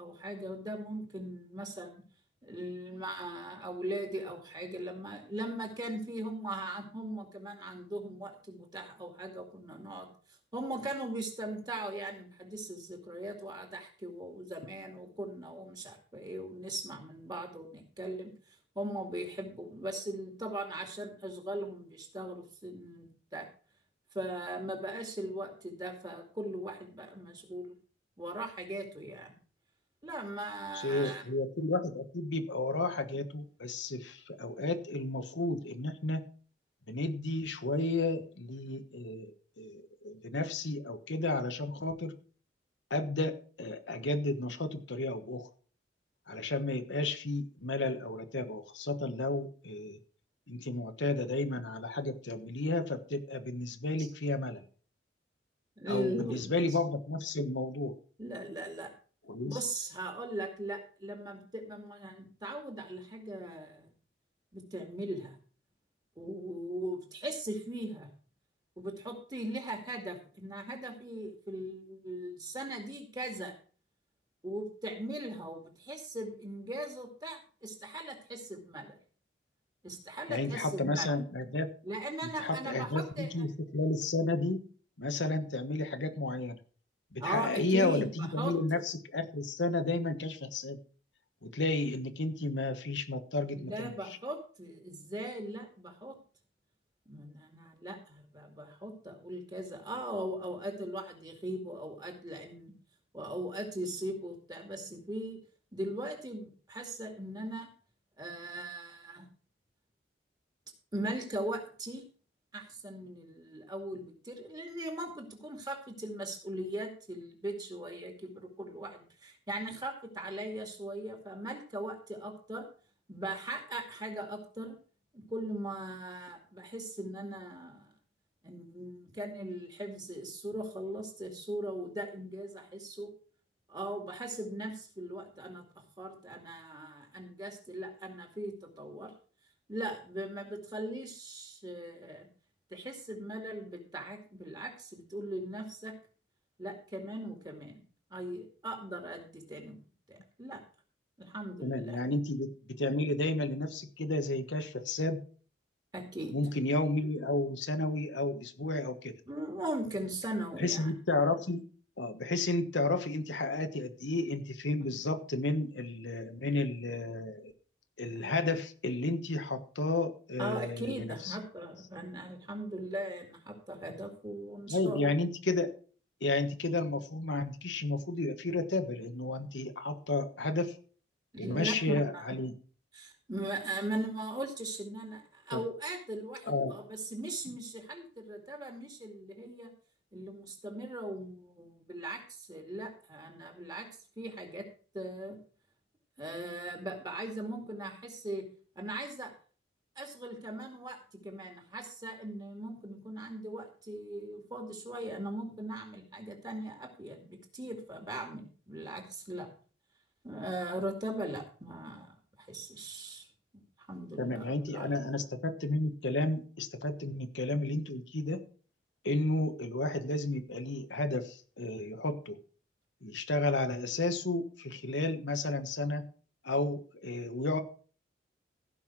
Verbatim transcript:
أو حاجة، وده ممكن مثلًا ال مع أولادي أو حاجة لمّا لمّا كان في هم هم كمان عندهم وقت متاح أو حاجة وكنا نقعد، هم كانوا بيستمتعوا يعني بحديث الذكريات وأقعد أحكي وزمان وكنا ومش عارفة إيه ونسمع من بعض ونتكلم، هم بيحبوا بس ال طبعًا عشان أشغالهم بيشتغلوا في السن ده، فما بقاش الوقت ده، فكل واحد بقى مشغول وراه حاجاته يعني. لأ ما صحيح، هو كل واحد أكيد بيبقى وراه حاجاته، بس في أوقات المفروض إن إحنا بندّي شوية ل آآ آآ لنفسي أو كده علشان خاطر أبدأ أ أجدد نشاطي بطريقة أو بأخرى، علشان ما يبقاش في ملل أو رتابة، وخاصةً لو آآ أنتِ معتادة دايمًا على حاجة بتعمليها، فبتبقى بالنسبة لِك فيها ملل. أو ال بالنسبة لي برضك نفس الموضوع. لا، لا، لأ، كويس؟ بُص هاقول لك لأ، لمّا بتبقى م متعوّد على حاجة بتعملها وبتحس فيها وبتحطي لها هدف، إنها هدفي في السنة دي كذا، وبتعملها وبتحس بإنجاز وبتاع، استحالة تحس بملل، استحالة يعني أنتِ تحس حاطة بملل، مثلًا أهداف لإن أنتِ أنا حاطة أنا أهداف باحط ليكِ في خلال السنة دي مثلًا تعملي حاجات معيّنة، آه بتحققيها والّا أكيد بتيجي تعملي باحط لنفسِك آخر السنة دايمًا كشف حساب، وتلاقي إنِّك أنتِ ما فيش ما الtarget ما لا تمِّش؟ باحط إزاي لأ باحط، ما أنا أنا لأ ب باحط أقول كذا، آه أوقات الواحد يغيب وأوقات لإن وأوقات يصيب وبتاع، بس في دلوقتي حاسة إن أنا آآ مالكة وقتي أحسن من الأول بكتير، لإن ممكن تكون خفِّت المسؤوليات البيت شوية، كبروا كل واحد يعني خفِّت عليّا شوية، فمالكة وقتي أكتر، باحقق حاجة أكتر، كل ما باحس إن أنا إن كان الحفظ الصورة خلّصت الصورة وده إنجاز أحسّه، آه وباحاسب نفسي في الوقت أنا اتأخرت، أنا أنجزت، لأ أنا في تطوّرت، لأ ب ما بتخلّيش تحس بملل بالتع بالعكس بتقول لنفسك لأ كمان وكمان، أي أقدر أدّي تاني وبتاع، لأ الحمد تمام، لله. يعني أنتِ بت بتعملي دايمًا لنفسِك كده زي كشف حساب أكيد. ممكن يومي أو سنوي أو أسبوعي أو كده. ممكن سنوي بحيث إنِّك يعني. تعرفي آه، بحيث إنِّك تعرفي أنتِ حققتِ قد إيه، أنتِ فين بالضبط من ال من ال الهدف اللي أنتِ حاطاه آه آآ أكيد لنفسِك. حاطة أنا الحمد لله أنا حاطة هدف وإن طيب شاء يعني أنتِ كده يعني أنتِ كده المفروض ما عندكيش المفروض يبقى في رتابة، لإن هو أنتِ حاطة هدف لأ ما وماشية أنا عليه. ما ما أنا ما قُلتش إن أنا طب أوقات الواحد آه، آه. بس مش مش حالة الرتابة مش اللي هي اللي مستمرة وبالعكس لأ، أنا بالعكس في حاجات آآ بابقى عايزة ممكن أحس أنا عايزة أشغِل كمان وقتي كمان، حاسة إن ممكن يكون عندي وقت فاضي شوية، أنا ممكن أعمل حاجة تانية أفيد بكتير، فباعمل، بالعكس لأ، آآ رتابة لأ، ما باحسّش، الحمد تمام، لله يعني رب أنتِ أنا أنا العالمين. استفدت من الكلام استفدت من الكلام اللي أنتِ قُلتيه ده، إنه الواحد لازم يبقى ليه هدف آآ يحطه يشتغل على أساسه في خلال مثلًا سنة أو آآ ويقعد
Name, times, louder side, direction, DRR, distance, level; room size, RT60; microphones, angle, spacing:
voice 1, 0.0-2.0 2.4-10.1 10.5-18.3 18.8-23.5 24.1-27.8 28.2-29.3 30.0-31.2 54.0-54.1 55.8-56.8 58.2-58.9 59.4-63.9 64.5-65.4 66.2-68.1 68.8-73.6 74.4-79.0 79.8-81.2 81.8-83.3 87.2-88.5 93.6-96.2 97.1-102.7 103.1-105.4 105.7-107.7 108.2-109.3 110.9-112.0 112.5-122.7 123.1-124.8 125.1-127.9 128.4-133.1 133.7-135.6 136.0-139.1 139.7-142.3 142.7-146.0 146.6-147.8 148.1-149.8 150.1-150.6 151.2-152.0 155.9-156.3 159.3-160.9 164.8-164.9 170.4-175.1 181.3-182.4 182.9-189.7 190.1-193.9 194.2-194.7 194.9-195.4 196.2-198.5 198.8-199.3 200.0-209.5 210.2-213.3 213.5-213.6 213.9-215.1, right 1 dB, 20° right, 3 dB, 2.4 m, -39 dB
voice 2, 30.7-36.3 36.9-39.3 39.6-42.2 42.9-45.5 46.3-50.0 50.5-54.6 55.9-57.9 59.3-59.6 80.3-81.7 82.4-84.7 85.0-86.6 87.1-90.8 91.4-93.9 151.6-155.2 156.3-159.1 160.6-161.6 162.0-167.5 168.0-171.4 174.7-175.7 176.2-180.8 181.4-182.5 185.5-185.6 186.5-186.8 214.2-218.4 219.0-222.4 223.0-226.1 226.4-227.6, left 2 dB, 85° left, 8 dB, 1.3 m, -32 dB
15.5 x 5.7 x 6.0 m, 0.40 s
head